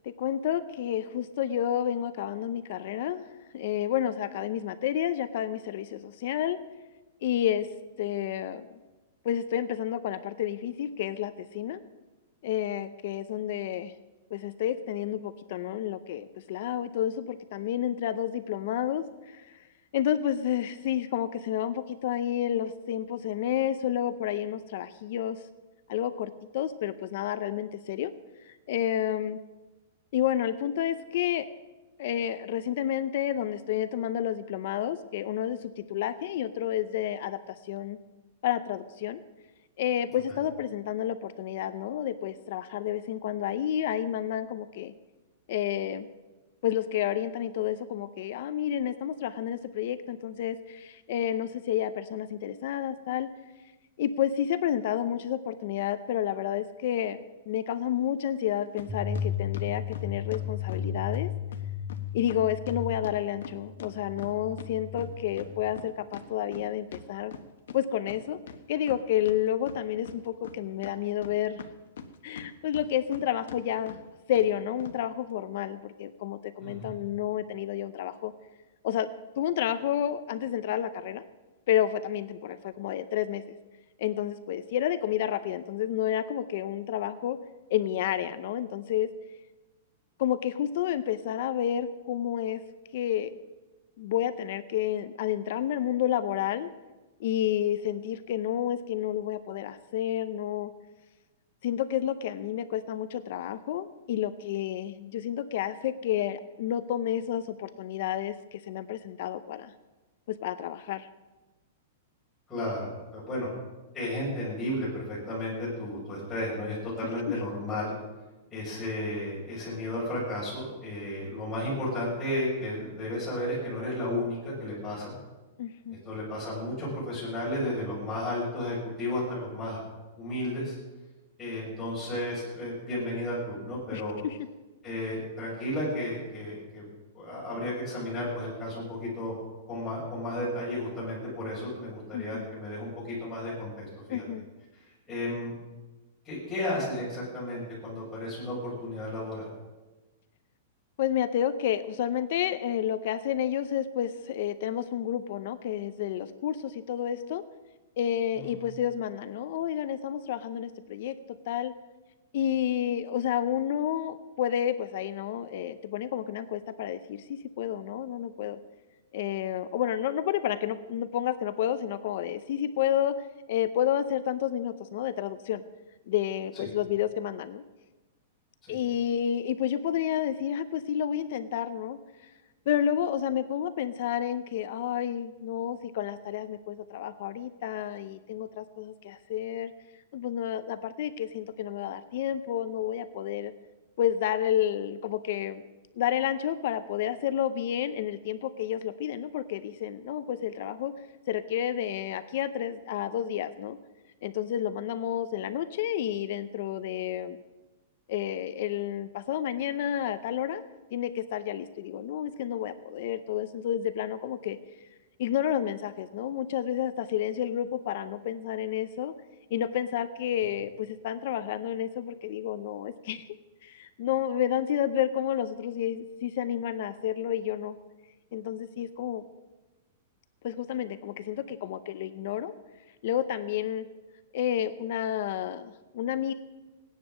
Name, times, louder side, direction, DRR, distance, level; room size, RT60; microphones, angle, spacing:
voice 1, 0.0-3.2 3.5-6.6 7.2-7.7 8.0-8.8 9.2-11.8 12.4-13.9 14.3-19.6 19.9-25.4 25.9-28.1 28.5-29.4 30.1-31.5 32.0-38.0 38.4-39.2 39.8-44.9 45.5-46.1 46.6-53.3 54.0-57.2 57.5-61.3 62.1-67.3 67.7-68.4 68.7-71.6 72.2-74.0 74.3-78.3 78.8-79.1 79.4-81.3 81.7-83.4 84.0-87.4 87.7-89.1 90.2-92.6 92.9-93.3 94.0-96.7 97.2-100.7 101.6-109.7 110.4-111.1 117.3-117.4 125.6-126.0 133.9-134.4 142.1-142.4 144.1-144.4 151.0-157.4 158.0-161.1 161.5-161.7 162.3-168.6 169.1-173.1 173.5-175.6 176.1-177.6 178.7-182.0 182.7-189.7 190.1-193.5 194.0-195.6 195.9-200.9 201.3-203.8 204.2-207.4 208.1-210.6 210.9-214.6 215.2-219.1 219.5-223.3 223.6-227.8 228.3-229.2 230.4-232.5 233.0-233.9 234.3-236.3, left 10 dB, 45° left, 12 dB, 0.6 m, -30 dB
sound 1, 58.8-58.9 59.1-60.9 61.1-61.2 61.5-61.6 61.9-62.0 62.3-64.7 65.0-67.8 68.1-68.2 68.5-69.4 69.7-70.5 70.8-72.5 72.7-73.2 73.5-73.6 73.9-74.0 74.3-74.5 74.8-74.9, left 6 dB, 85° left, 1.3 m, -42 dB
sound 2, 58.9-65.7, left 8 dB, 10° right, 2.6 m, -35 dB
voice 2, 112.5-113.5 113.9-117.9 118.5-125.2 125.9-129.8 130.2-130.8 131.4-134.1 134.8-136.8 137.1-139.3 139.7-144.2 145.1-145.5 146.2-149.5 158.3-158.5 176.5-176.7 178.6-178.7, left 1 dB, 10° left, -8 dB, 6.2 m, -33 dB
17.5 x 10.0 x 6.3 m, 1.2 s
supercardioid pair, 180°, 0 cm